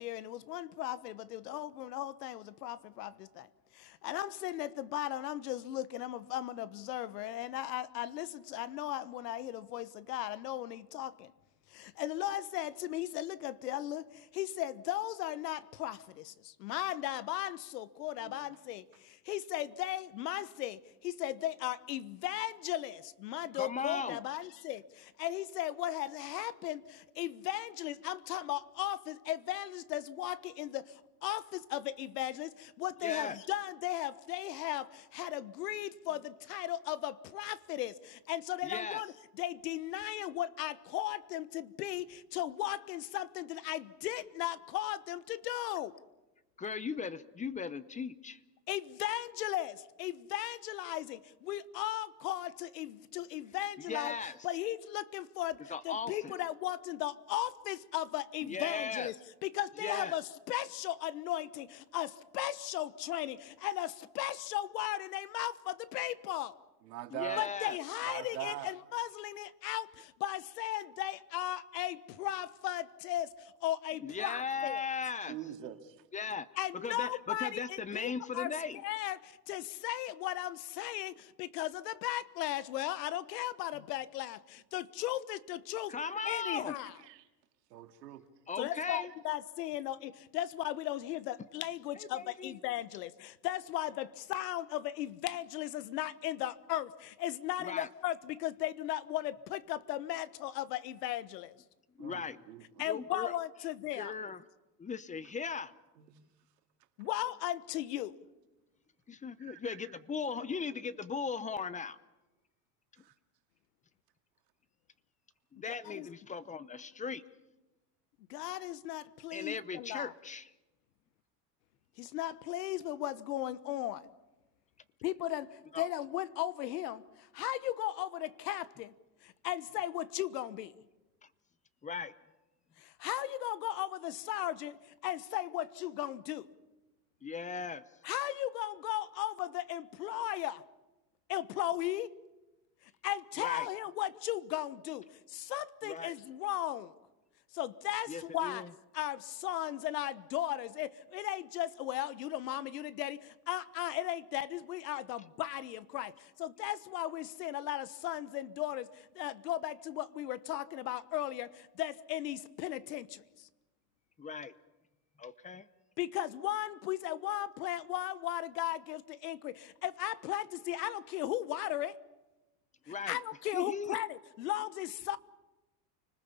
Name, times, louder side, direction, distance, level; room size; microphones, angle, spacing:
voice 1, 0.0-11.3 11.7-45.9 48.7-54.1 54.4-66.6 67.4-74.8 76.6-78.5 78.8-85.9 86.2-87.0 88.6-101.6 102.8-104.1 107.0-108.2 115.7-116.1 118.3-120.1 122.0-124.1 125.0-128.9 129.2-130.7 132.8-136.5 138.0-140.6 141.3-142.2 143.0-146.9 147.5-148.6 148.9-163.5 166.0-172.0 173.1-175.2, left 14 dB, 80° left, 1.3 m, -36 dB
voice 2, 23.5-24.2 33.0-33.4 38.6-39.0 46.6-48.4 53.9-54.4 55.7-56.3 58.4-59.1 59.8-60.2 67.1-67.8 74.0-75.4 76.1-76.5 76.7-78.8 85.9-86.8 88.5-89.1 91.9-92.5 97.6-97.9 102.0-102.4 102.9-103.3 103.9-104.4 104.8-105.7 109.1-112.0 115.5-117.2 119.3-120.5 125.7-125.9 131.8-132.1 137.2-137.8 143.4-143.7 145.8-146.1 148.1-148.7 164.2-164.5 165.2-165.7 172.9-173.2 173.5-174.0, left 5 dB, 15° left, 0.8 m, -38 dB
voice 3, 66.8-67.4 68.0-68.7 75.3-76.0 87.1-87.2 87.7-88.3 102.0-102.9 106.0-106.1 109.4-109.8 113.0-113.1, right 13 dB, 90° right, 2.5 m, -42 dB
29.5 x 20.0 x 7.1 m
supercardioid pair, 120°, 48 cm